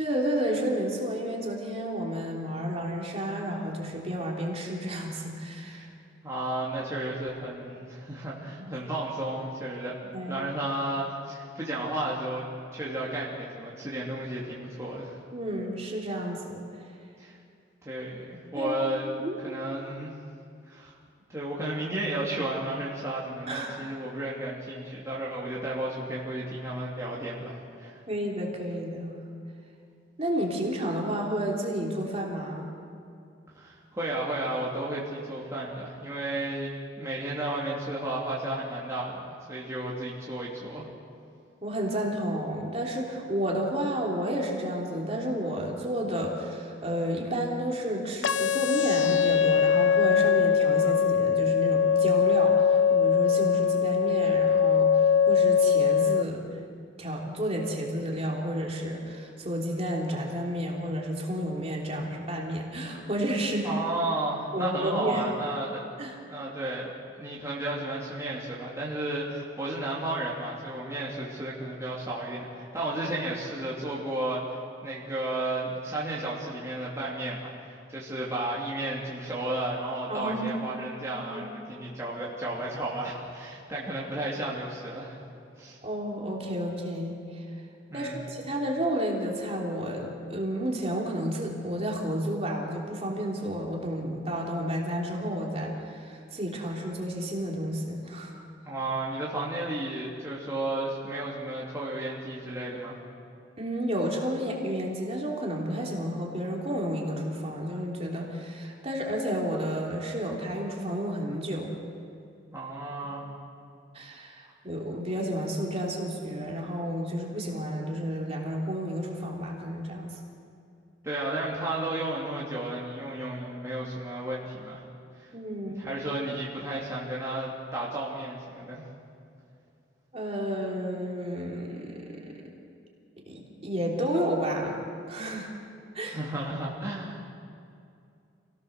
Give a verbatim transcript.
对的对的，你说的没错。因为昨天我们玩狼人杀，然后就是边玩边吃这样子。啊，那确实是很很放松，确实狼人对，杀不讲话的时候，确实要干点什么，吃点东西也挺不错的。嗯，是这样子。对，哎，我可嗯，能，对，我可能明天也要去玩狼人杀什么的，但其实我不是很感兴趣，到时候我就带包薯片过去听他们聊天吧。可以的，可以的。那你平常的话会自己做饭吗？会啊会啊，我都会自己做饭的，因为每天在外面吃的话，花销还蛮大的嘛，所以就自己做一做。我很赞同，但是我的话，我也是这样子，但是我做的，呃，一般都是吃做面会比较多，然后会上面调一些自己的就是那种酱料，比如说西红柿鸡蛋面，然后或是茄子调做点茄子的料，或者是做鸡蛋炸酱面，或者是葱油面，这样是拌面，或者是哦，火那很好啊，锅面。那那对你可能比较喜欢吃面食吧，但是我是南方人嘛，所以我面食吃的可能比较少一点。但我之前也试着做过那个沙县小吃里面的拌面嘛，就是把意面煮熟了，然后倒一些花哦，生酱啊什么进去搅拌搅拌搅拌，但可能不太像就是了。哦，OK OK。但是嗯，其他的肉类的菜我，嗯，目前我可能自我在合租吧，我就不方便做。我等到等我搬家之后，我再自己尝试做一些新的东西。哦，你的房间里就是说没有什么抽油烟机之类的吗？嗯，有抽烟油烟机，但是我可能不太喜欢和别人共用一个厨房，就是觉得，但是而且我的室友他用厨房用很久，啊。我我比较喜欢速战速决，然后就是不喜欢就是两个人共用一个厨房吧，可能这样子。对啊，但是他都用了那么久了，你用用也没有什么问题嘛？还是嗯。说你不太想跟他打照面什么的？嗯，也都有吧。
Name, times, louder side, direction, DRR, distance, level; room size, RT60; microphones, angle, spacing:
voice 1, 0.0-5.8 8.6-8.7 10.1-10.4 15.3-16.6 18.5-18.7 19.2-19.4 23.5-23.8 28.1-29.1 30.2-32.7 41.6-56.4 57.0-63.7 64.5-65.2 66.0-66.2 80.1-80.5 81.2-81.5 85.8-87.4 87.9-98.3 103.6-111.7 113.9-120.2 125.3-125.9 130.1-132.3 133.3-135.5 135.9-136.2, equal, 35° right, -1 dB, 3.3 m, -31 dB
voice 2, 6.2-15.2 17.2-17.4 17.8-19.1 19.4-20.1 20.6-20.9 21.3-28.0 33.6-40.9 63.6-65.8 66.3-66.9 67.2-74.4 74.8-85.2 85.6-85.8 87.9-88.3 98.6-103.0 112.5-113.3 121.0-124.8 125.2-125.3 125.7-128.8 136.1-137.3, right 1 dB, 15° right, -6 dB, 2.8 m, -33 dB
sound 1, 48.2-56.2, left 7 dB, 90° left, 0.5 m, -22 dB
27.5 x 17.5 x 6.7 m, 2.5 s
head